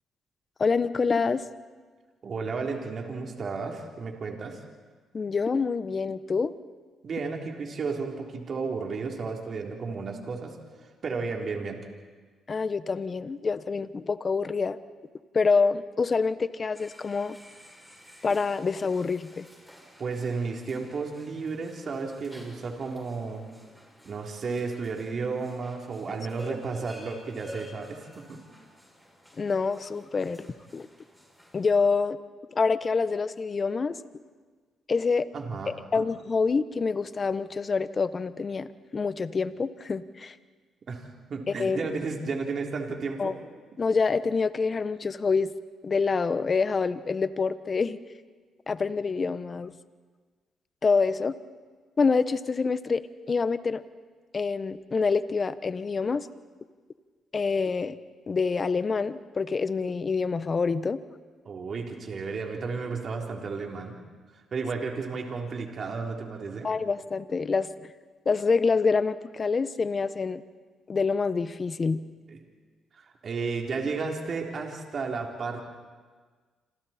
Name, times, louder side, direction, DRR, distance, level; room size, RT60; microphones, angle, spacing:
voice 1, 0.6-1.4 5.1-6.5 12.5-14.8 15.3-17.4 18.2-19.5 29.4-30.5 30.7-30.9 31.5-32.2 32.5-34.0 34.9-35.3 35.7-40.3 41.5-42.0 43.2-43.3 43.8-45.5 45.8-48.0 48.7-49.7 50.8-51.3 52.0-53.0 53.3-53.8 54.3-56.3 57.3-58.0 58.3-61.0 66.6-67.7 68.2-70.4 70.9-72.0, left 4 dB, 35° left, 13 dB, 1.0 m, -26 dB
voice 2, 2.2-4.6 7.0-10.6 11.0-11.8 20.0-23.4 24.0-28.4 35.3-36.0 40.9-41.0 41.3-43.3 61.4-64.0 64.5-66.7 72.3-72.4 72.9-75.6, right 4 dB, 50° right, 1 dB, 3.4 m, -33 dB
sound 1, 16.7-31.7, equal, ahead, 6.5 m, -51 dB
27.5 x 27.0 x 4.3 m, 1.5 s
cardioid pair, 85°, 0 cm